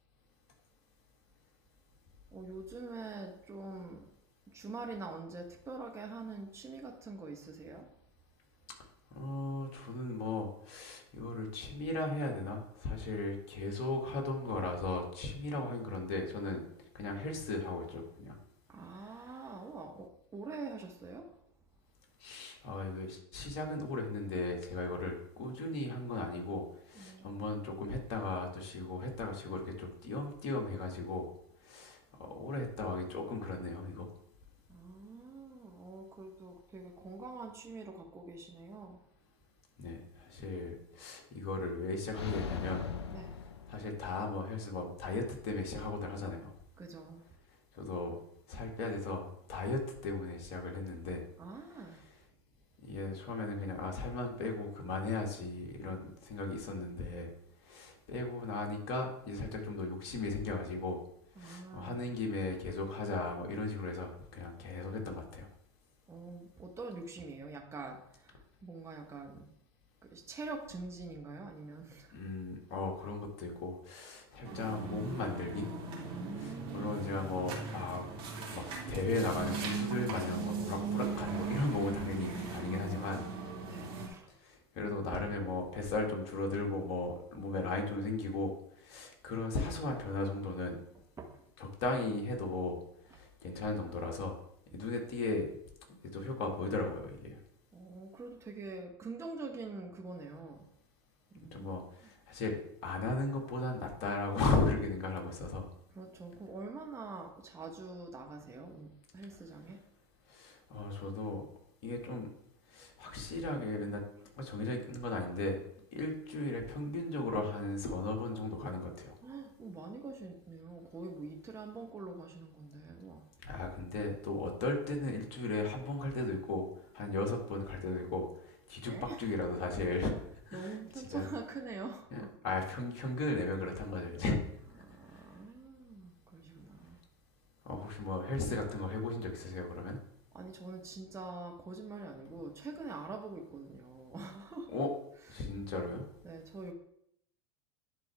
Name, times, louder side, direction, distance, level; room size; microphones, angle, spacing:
voice 1, 2.3-4.1 4.5-7.9 18.7-21.3 26.9-27.3 34.7-39.0 43.1-43.4 46.8-47.2 51.4-52.0 61.3-62.1 66.1-69.5 70.0-72.2 76.0-77.2 82.4-82.5 83.6-84.3 85.1-85.2 90.9-91.4 93.1-93.2 97.7-100.7 101.3-101.7 102.0-102.1 105.9-109.8 119.2-123.3 128.8-129.4 130.5-132.3 134.6-137.0 140.3-144.8 145.1-145.5 146.2-146.7, right 3 dB, 20° right, 1.4 m, -45 dB
voice 2, 9.1-16.6 16.9-18.4 22.2-31.3 31.6-32.0 32.4-34.1 39.8-42.9 43.7-46.5 47.7-48.2 48.5-51.2 52.8-57.3 57.6-61.0 61.4-65.5 72.1-75.7 76.4-78.1 78.5-83.3 84.4-90.8 91.6-92.8 93.1-94.4 94.7-95.5 96.1-97.4 101.5-102.6 102.8-105.7 110.3-111.4 111.8-112.3 112.7-114.0 114.4-115.6 115.9-119.2 123.4-126.7 126.9-130.1 130.5-130.8 131.1-131.3 132.1-134.4 135.1-135.3 137.6-140.0 144.7-144.9 145.3-146.1, left 2 dB, 55° left, 2.1 m, -36 dB
sound 1, 42.1-44.3, left 6 dB, 80° left, 0.5 m, -40 dB
sound 2, 74.4-84.1, right 4 dB, 40° right, 2.7 m, -39 dB
11.0 x 4.1 x 3.6 m
hypercardioid pair, 85°, 14 cm